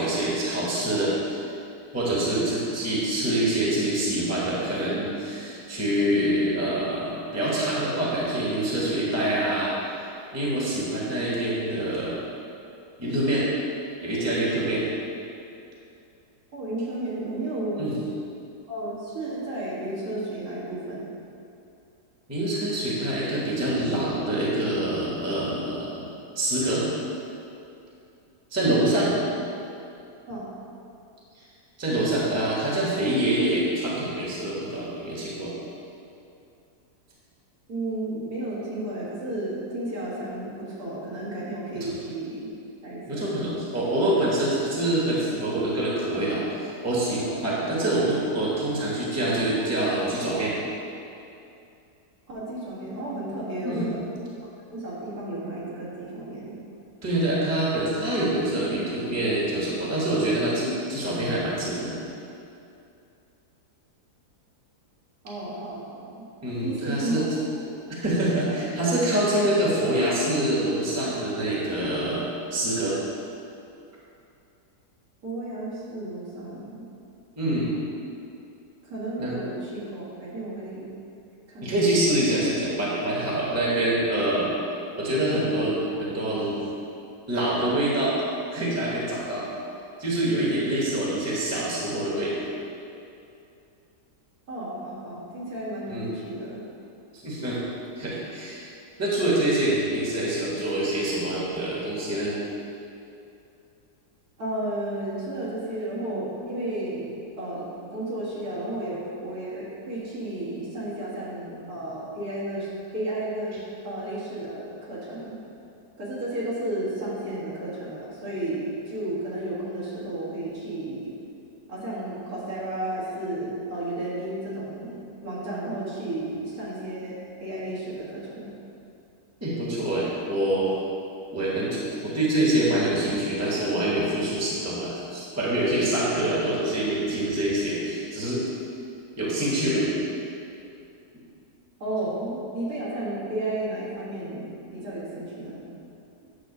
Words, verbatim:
一些考试，或者是自己吃一些自己喜欢的，可能去呃比较长的话，可能去牛车去一带啊，因为我喜欢那边的云吞面，有一家云吞面。哦，云吞面，我没有。嗯。哦，是在牛车水哪一部分？牛车水它有一个比较老的一个呃食阁，在楼上。哦。在楼上啊，它叫肥爷爷传统美食，不知道有没有听过？嗯，没有听过的，可是听起来好像不错，可能改天我可以去来一次。不错不错，我我本身是很符合我的个人口味的，我喜欢，但是我我通常去叫就叫鸡爪面。哦，鸡爪面，哦，很特别哦，很少地方有卖这个鸡爪面。对的，它本它有本身云吞面叫什么，但是我觉得它鸡鸡爪面还蛮值得。哦哦，嗯，它是它是靠近那个佛牙寺楼上的那个诗歌。佛牙寺楼上。嗯。可能没有去过，改天我可以看。你可以去试一下，试一下，蛮蛮好的。那边呃，我觉得很多很多老的味道可以在那边找到，就是有一点类似我以前小时候的味道。哦，好，听起来蛮有趣的。那除了这些，你是还喜欢做一些什么的东西呢？呃，除了这些，然后因为呃工作需要，然后我也我也会去上一家像呃 A I 的 A I 的呃类似的课程，可是这些都是上线的课程了，所以就可能有空的时候我会去，好像 Coursera 还是呃 Udemy 这种网站，然后去上一些 A I 类似的课程。也不错哎，我我也很我对这些蛮有兴趣，但是我还没有付出行动啊，我还没有去上课啊，或者是研究这一些，只是有兴趣而已。哦，你对好像 A I 哪一方面比较有兴趣呢？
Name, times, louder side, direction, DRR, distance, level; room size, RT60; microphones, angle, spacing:
voice 1, 0.0-1.4 1.9-10.0 10.3-12.2 13.0-13.5 14.0-14.9 17.8-17.9 22.3-26.1 26.3-26.8 28.5-29.2 31.8-35.5 41.8-41.9 43.1-50.5 53.6-53.8 57.0-62.0 66.4-67.2 68.0-73.0 77.4-77.7 79.2-79.3 81.6-84.5 84.9-86.7 87.3-88.2 88.5-89.4 90.0-92.5 95.9-96.1 97.2-97.6 98.0-98.7 99.0-102.4 129.4-130.7 131.3-138.5 139.2-140.0, right 1 dB, 10° right, -6 dB, 1.4 m, -25 dB
voice 2, 16.5-18.0 18.7-21.0 30.3-30.5 37.7-42.5 42.8-43.2 52.3-54.0 54.7-56.6 65.2-66.2 66.6-67.3 67.6-67.7 68.5-68.9 75.2-76.9 77.7-77.8 78.8-80.9 81.5-81.9 94.5-96.6 104.4-107.1 107.4-115.4 116.0-121.1 121.7-128.5 141.8-145.7, right 1 dB, 65° right, -9 dB, 2.6 m, -33 dB
9.1 x 4.0 x 6.7 m, 2.6 s
omnidirectional pair, 1.8 m